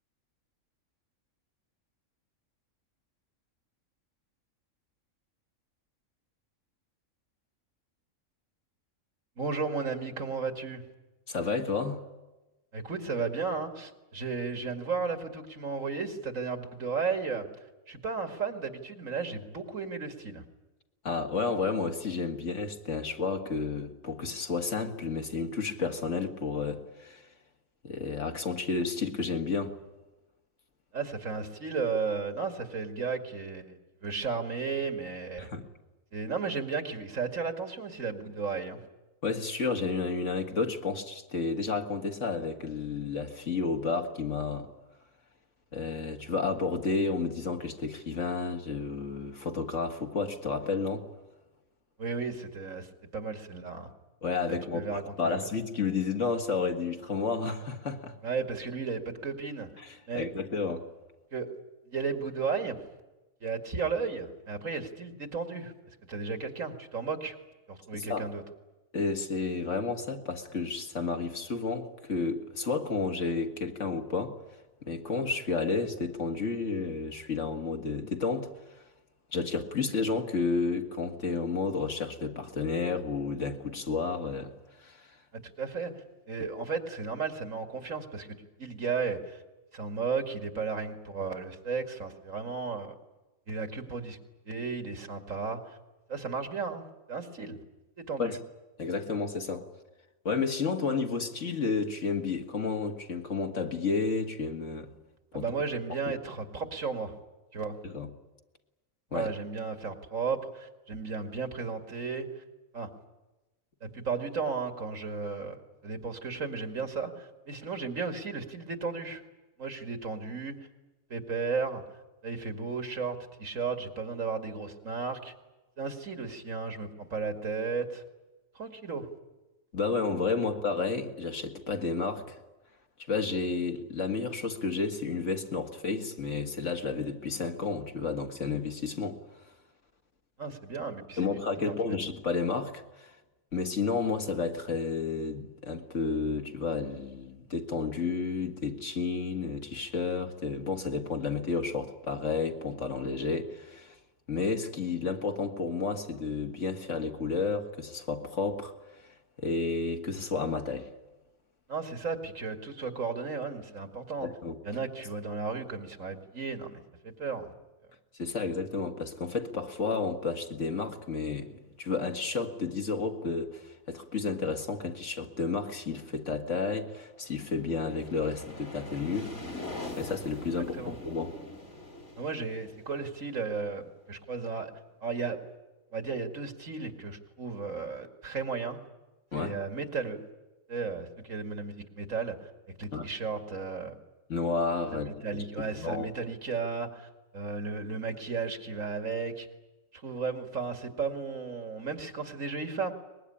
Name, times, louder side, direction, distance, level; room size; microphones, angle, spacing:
voice 1, 9.4-10.8 12.7-17.5 17.9-20.4 30.9-35.5 36.1-38.8 52.0-52.9 53.1-53.9 54.5-55.4 58.2-59.7 60.1-60.3 61.3-61.5 61.9-62.8 63.4-65.7 66.0-67.4 67.7-68.4 85.3-88.3 88.6-89.4 89.7-93.0 93.5-94.2 94.5-95.8 96.1-97.6 98.0-98.3 105.3-107.1 107.5-107.8 109.1-112.4 112.7-112.9 113.8-119.2 119.6-120.6 121.1-121.8 122.2-125.3 125.8-128.0 128.6-129.1 140.4-142.0 161.7-164.3 164.6-167.5 180.7-180.9 182.2-184.7 185.0-185.4 185.9-188.8 189.3-190.2 190.7-192.5 192.8-194.0 194.9-197.1 197.3-199.5 199.9-202.9, right 5 dB, 75° right, 2.5 m, -34 dB
voice 2, 11.3-12.0 21.0-27.2 27.8-29.7 35.4-35.7 39.2-44.7 45.7-51.1 54.2-58.2 60.1-60.8 67.9-68.3 68.9-74.4 74.8-78.5 79.3-84.5 84.8-85.0 98.2-98.4 98.8-99.7 100.3-104.9 105.3-105.4 107.8-108.1 109.1-109.3 129.7-132.4 133.1-139.2 141.2-143.1 143.5-153.9 154.3-158.7 159.4-160.9 164.2-164.6 168.2-171.5 171.8-179.3 180.0-181.3 189.3-189.5 192.9-193.1 194.3-195.1 195.6-196.1, left 4 dB, 65° left, 2.0 m, -31 dB
sound 1, 177.2-183.9, left 2 dB, 85° left, 5.7 m, -43 dB
23.0 x 20.5 x 10.0 m
omnidirectional pair, 1.4 m